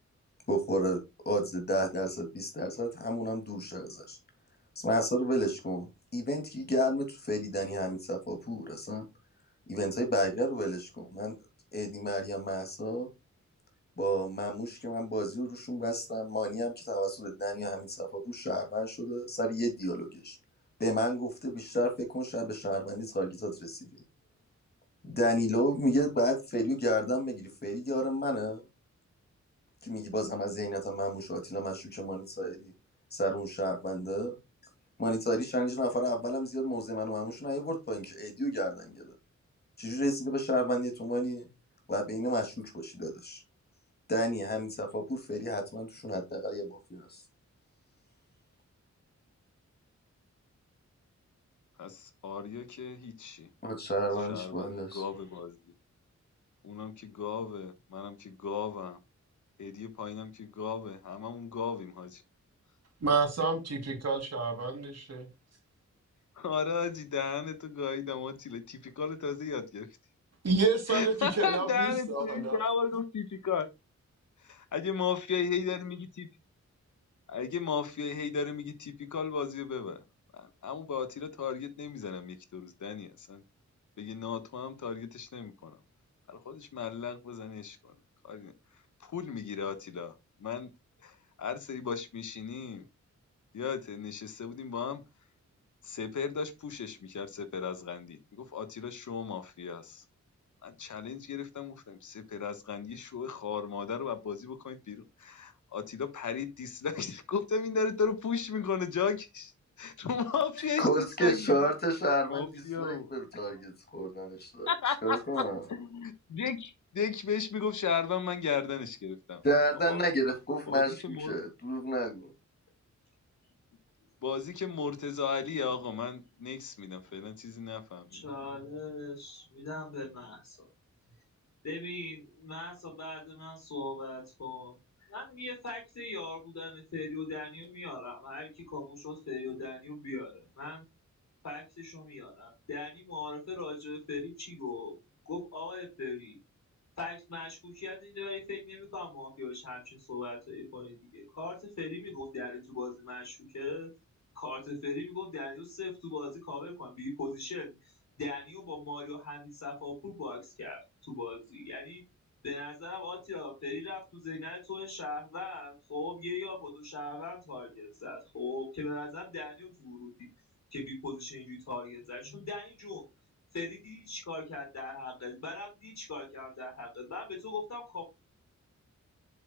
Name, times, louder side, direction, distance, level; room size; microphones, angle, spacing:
voice 1, 0.5-1.0 1.3-4.2 4.8-9.0 9.7-11.4 11.7-13.1 14.0-20.4 20.8-23.8 25.0-28.6 29.8-32.7 33.1-34.3 35.0-39.1 39.8-41.4 41.9-43.4 44.1-47.2 53.6-55.0 110.8-114.7 115.0-115.6 119.4-122.3, equal, 35° left, 2.6 m, -31 dB
voice 2, 51.8-53.5 54.3-55.6 56.6-59.0 59.6-62.2 66.4-69.9 70.9-73.7 74.4-76.3 77.3-80.0 80.3-83.4 84.0-85.8 86.3-87.9 88.2-88.5 89.0-90.1 90.4-90.7 91.0-92.9 93.5-95.0 95.8-100.0 100.6-109.5 109.8-111.7 112.3-113.1 114.7-115.4 115.7-119.4 119.9-120.0 120.7-121.3 124.2-128.1, left 6 dB, 80° left, 1.4 m, -35 dB
voice 3, 63.0-65.3 70.4-72.6, right 4 dB, 60° right, 3.2 m, -29 dB
voice 4, 128.1-130.7 131.6-134.8 135.1-140.8 141.4-144.9 145.3-146.4 147.0-153.9 154.3-157.7 158.2-160.8 161.1-162.0 162.4-170.3 170.7-173.0 173.5-178.0, left 3 dB, 65° left, 4.1 m, -40 dB
7.5 x 7.3 x 2.3 m
wide cardioid pair, 160°, 29 cm